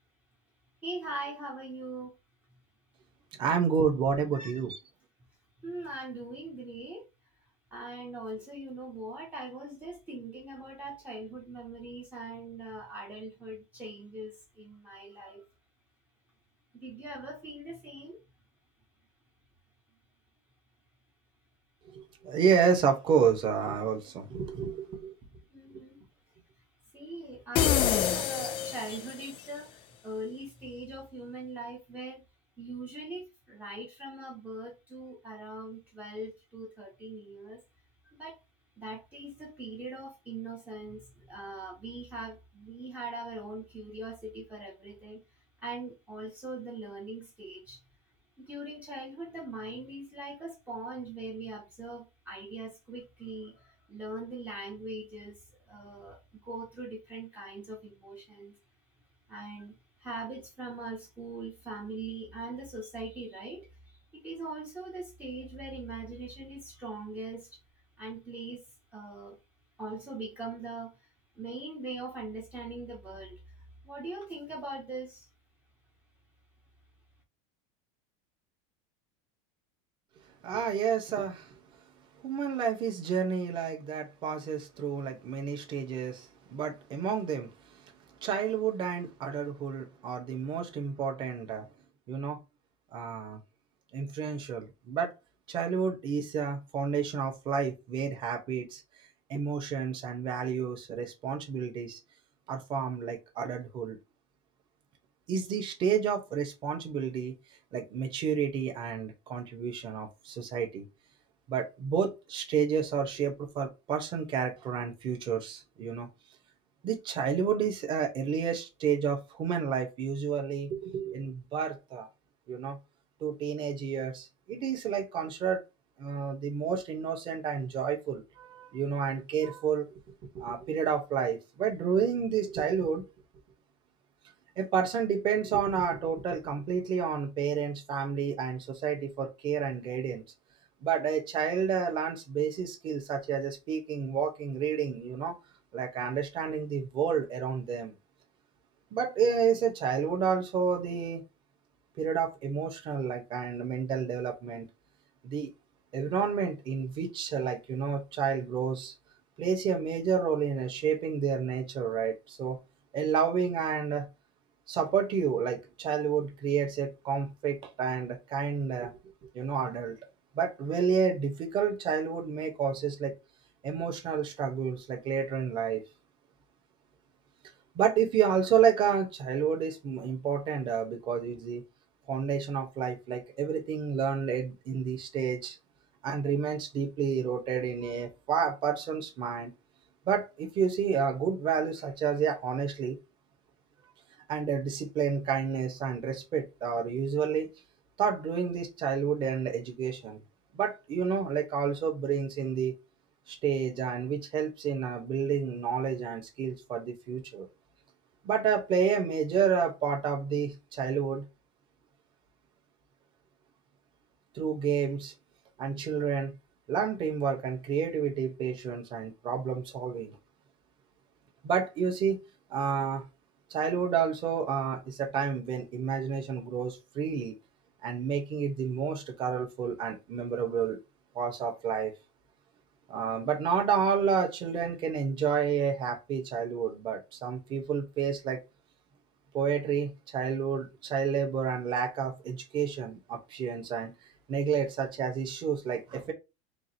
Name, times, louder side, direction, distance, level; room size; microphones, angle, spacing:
voice 1, 0.8-2.1 4.3-4.6 5.6-7.1 7.7-15.5 16.7-18.2 25.5-26.0 26.9-32.2 32.6-37.6 38.1-38.4 38.8-45.2 45.6-47.8 48.4-58.5 59.3-59.7 60.0-67.6 68.0-68.6 68.9-69.4 69.8-71.0 71.4-73.4 73.8-75.3, right 2 dB, 10° right, 0.7 m, -41 dB
voice 2, 3.4-4.8 21.9-25.1 25.7-25.8 80.4-81.5 82.2-87.5 88.2-91.7 92.1-92.4 92.9-93.4 93.9-95.1 95.5-98.8 99.3-102.0 102.5-104.0 105.3-107.3 107.7-110.8 111.5-116.1 116.8-122.1 122.5-122.8 123.2-125.6 126.0-129.9 130.3-133.0 134.6-140.2 140.8-145.3 145.7-147.9 148.9-151.2 152.0-154.7 155.2-155.5 155.9-158.9 159.4-162.6 162.9-164.1 164.7-169.0 169.3-170.0 170.3-173.1 173.6-175.8 177.7-181.6 182.1-185.6 186.0-189.5 190.1-193.0 194.3-197.5 198.0-200.2 200.5-202.8 203.3-207.5 208.2-211.3 214.3-215.1 215.6-216.4 216.7-220.2 221.4-222.2 222.5-223.1 223.5-227.3 227.8-230.8 231.1-231.9 232.9-238.4 239.3-243.9 244.3-246.1, right 7 dB, 25° right, 1.0 m, -30 dB
sound 1, 27.6-29.4, left 9 dB, 30° left, 0.4 m, -27 dB
4.7 x 2.0 x 4.2 m
supercardioid pair, 170°, 18 cm